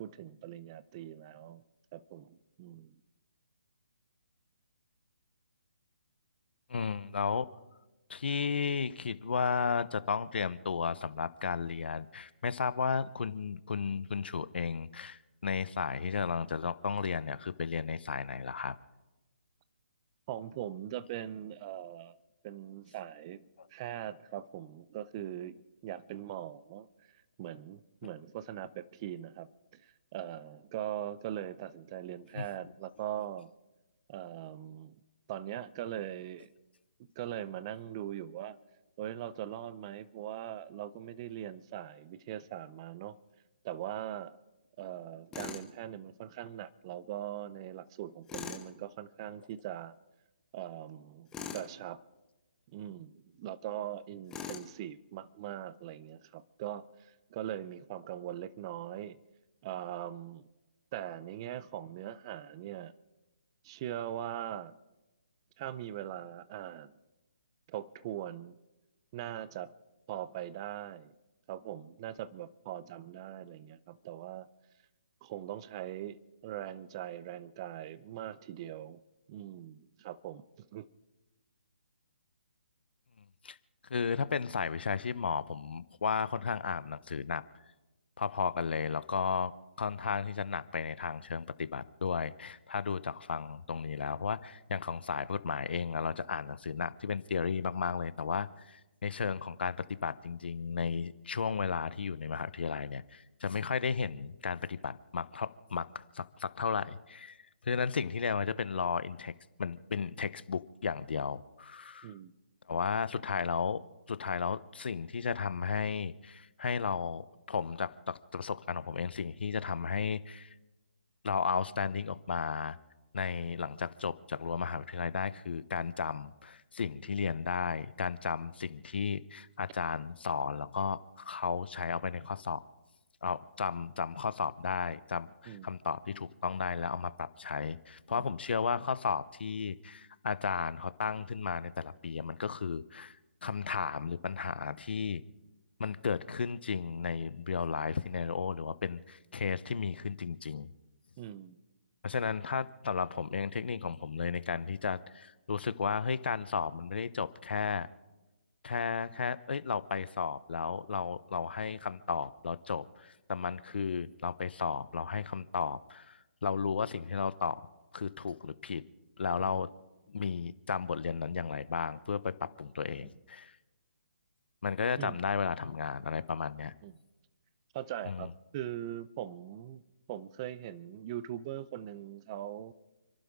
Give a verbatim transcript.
พูดถึงปริญญาตรีแล้วครับผมอืมอืมแล้วที่คิดว่าจะต้องเตรียมตัวสำหรับการเรียนไม่ทราบว่าคุณคุณคุณชูเองในสายที่กำลังจะต้องต้องเรียนเนี่ยคือไปเรียนในสายไหนล่ะครับของผมจะเป็นเอ่อเป็นสายแพทย์ครับผมก็คืออยากเป็นหมอเหมือนเหมือนโฆษณาเปปทีนนะครับเอ่อก็ก็เลยตัดสินใจเรียนแพทย์แล้วก็เอ่อตอนเนี้ยก็เลยก็เลยมานั่งดูอยู่ว่าเฮ้ยเราจะรอดไหมเพราะว่าเราก็ไม่ได้เรียนสายวิทยาศาสตร์มาเนาะแต่ว่าเอ่อการเรียนแพทย์เนี่ยมันค่อนข้างหนักแล้วก็ในหลักสูตรของผมเนี่ยมันก็ค่อนข้างที่จะ เอ่อกระชับอืมแล้วก็อินเทนซีฟมากๆอะไรเงี้ยครับก็ก็เลยมีความกังวลเล็กน้อยอืมแต่ในแง่ของเนื้อหาเนี่ยเชื่อว่าถ้ามีเวลาอ่านทบทวนน่าจะพอไปได้ครับผมน่าจะแบบพอจำได้อะไรเงี้ยครับแต่ว่าคงต้องใช้แรงใจแรงกายมากทีเดียวอืมครับผม คือถ้าเป็นสายวิชาชีพหมอผมว่าค่อนข้างอ่านหนังสือหนักพอๆกันเลยแล้วก็ค่อนข้างที่จะหนักไปในทางเชิงปฏิบัติด้วยถ้าดูจากฟังตรงนี้แล้วเพราะว่าอย่างของสายกฎหมายเองอะเราจะอ่านหนังสือหนักที่เป็น theory มากๆเลยแต่ว่าในเชิงของการปฏิบัติจริงๆในช่วงเวลาที่อยู่ในมหาวิทยาลัยเนี่ยจะไม่ค่อยได้เห็นการปฏิบัติมักเท่ามักสักสักเท่าไหร่เพราะฉะนั้นสิ่งที่เรียนมันจะเป็น law in text มันเป็น textbook อย่างเดียว อืมแต่ว่าสุดท้ายแล้วสุดท้ายแล้วสิ่งที่จะทำให้ให้เราผมจากจากประสบการณ์ของผมเองสิ่งที่จะทำให้เรา outstanding ออกมาในหลังจากจบจากรั้วมหาวิทยาลัยได้คือการจำสิ่งที่เรียนได้การจำสิ่งที่อาจารย์สอนแล้วก็เขาใช้เอาไปในข้อสอบเอาจำจำข้อสอบได้จอืมำคำตอบที่ถูกต้องได้แล้วเอามาปรับใช้เพราะว่าผมเชื่อว่าข้อสอบที่ อาจารย์เขาตั้งขึ้นมาในแต่ละปีอะมันก็คือคำถามหรือปัญหาที่มันเกิดขึ้นจริงใน real life scenario หรือว่าเป็นเคสที่มีขึ้นจริง อืมเพราะฉะนั้นถ้าสำหรับผมเองเทคนิคของผมเลยในการที่จะรู้สึกว่าเฮ้ยการสอบมันไม่ได้จบแค่แค่แค่เอ้ยเราไปสอบแล้วเราเราให้คำตอบแล้วจบแต่มันคือเราไปสอบเราให้คำตอบเรารู้ว่าสิ่งที่เราตอบคือถูกหรือผิดแล้วเรามีจำบทเรียนนั้นอย่างไรบ้างเพื่อไปปรับปรุงตัวเองมันก็จะอืมจำได้เวลาทำงานอะไรประมาณเนี้ยอืม เข้าใจอืมครับคือผมผมเคยเห็นยูทูบเบอร์คนหนึ่งเขา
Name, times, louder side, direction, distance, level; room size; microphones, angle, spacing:
voice 1, 0.0-1.6 1.9-2.9 20.3-22.1 22.4-23.4 23.7-26.9 27.4-33.5 34.1-35.0 35.3-36.5 37.2-38.6 39.0-43.2 43.6-44.4 44.8-49.9 50.5-51.3 51.5-52.0 52.7-59.2 59.6-60.4 60.9-62.9 63.6-64.8 65.6-66.9 67.7-68.6 69.1-69.7 70.1-71.1 71.5-74.5 75.2-76.2 76.4-79.0 79.3-80.9 112.0-112.3 135.5-135.7 138.1-138.2 151.2-151.6 169.4-169.6 173.0-173.1 175.0-175.2 176.8-176.9 177.7-179.8 180.1-182.7, right 12 dB, 25° right, 0.6 m, -41 dB
voice 2, 6.7-7.5 8.1-18.8 32.3-32.7 83.4-83.6 83.9-87.4 88.2-89.5 89.8-107.4 107.6-109.3 109.6-112.1 112.7-113.8 114.1-117.2 117.5-120.5 121.2-122.8 123.1-132.6 133.2-143.2 143.4-145.2 145.8-150.7 152.0-157.9 158.6-167.7 167.9-168.8 169.2-169.7 170.1-173.5 174.6-176.7 178.1-178.3, left 6 dB, 65° left, 0.8 m, -34 dB
Tools, 45.3-45.7 48.3-48.7 51.3-51.7 54.3-54.7, left 7 dB, 10° left, 1.0 m, -41 dB
30.0 x 11.5 x 3.7 m
hypercardioid pair, 160°, 6 cm